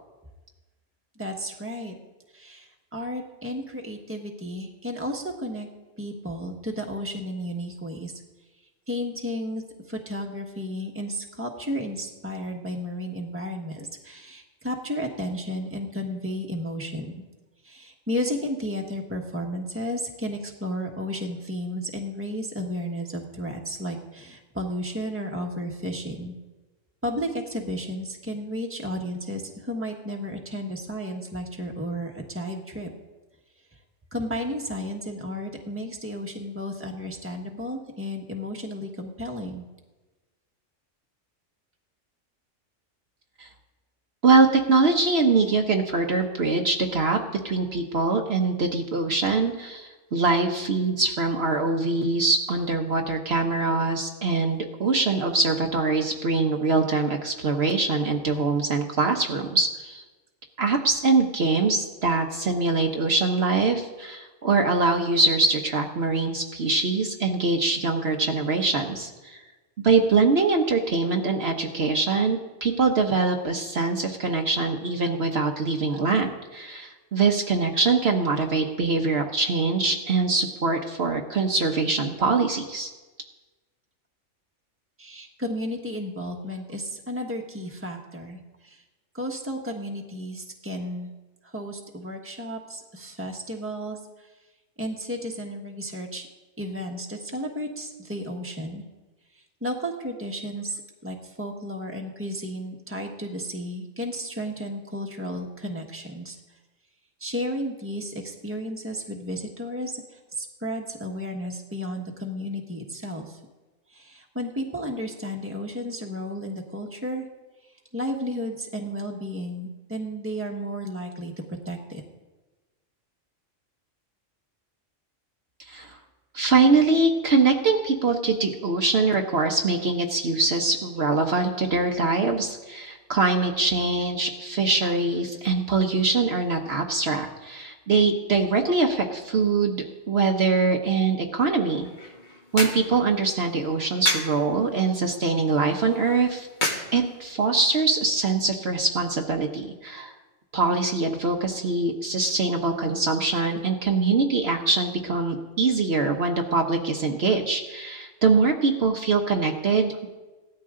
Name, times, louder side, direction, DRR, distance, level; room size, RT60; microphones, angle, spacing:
voice 1, 1.1-1.9 2.3-5.7 6.0-8.1 8.9-17.1 17.6-26.3 27.0-32.9 34.1-39.6 85.0-88.8 89.1-91.1 91.4-94.3 94.8-96.3 96.6-98.8 99.3-106.4 107.2-113.4 113.9-117.3 117.9-122.0, equal, 10° right, 1 dB, 1.3 m, -33 dB
voice 2, 44.2-47.2 47.4-60.0 60.6-69.4 69.8-82.9 125.7-126.0 126.3-141.9 142.5-146.5 146.9-150.1 150.5-160.1, right 3 dB, 55° right, 3 dB, 1.2 m, -23 dB
sound 1, 141.7-147.6, left 2 dB, 35° left, 1.8 m, -34 dB
17.0 x 13.0 x 3.7 m, 1.2 s
omnidirectional pair, 1.3 m